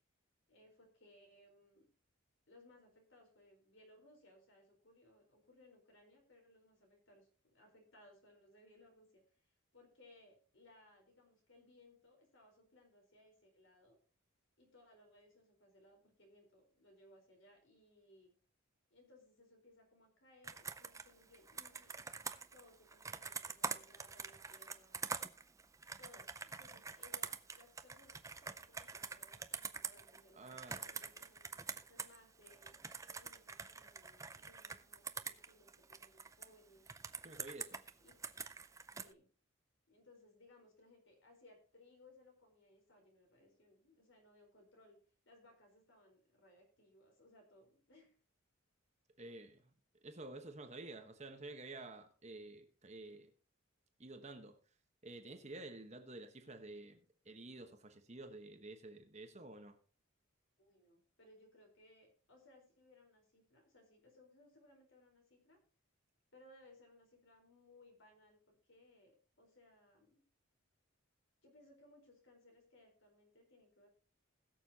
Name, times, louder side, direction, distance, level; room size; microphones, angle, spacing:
voice 1, 0.5-1.9 2.5-14.0 14.6-18.3 18.9-21.9 22.5-25.1 26.0-32.7 33.1-36.9 38.0-38.2 39.0-39.3 39.9-45.0 45.2-48.2 60.6-65.6 66.3-70.2 71.4-73.9, left 1 dB, 65° left, 4.4 m, -65 dB
Computer keyboard, 20.4-32.2 32.5-36.5 36.9-39.1, right 5 dB, 15° right, 0.5 m, -46 dB
voice 2, 30.3-30.8 37.2-37.8 49.2-49.7 50.0-53.3 54.0-54.6 55.0-57.0 57.2-59.8, right 2 dB, 35° right, 1.2 m, -51 dB
20.5 x 6.9 x 2.9 m
head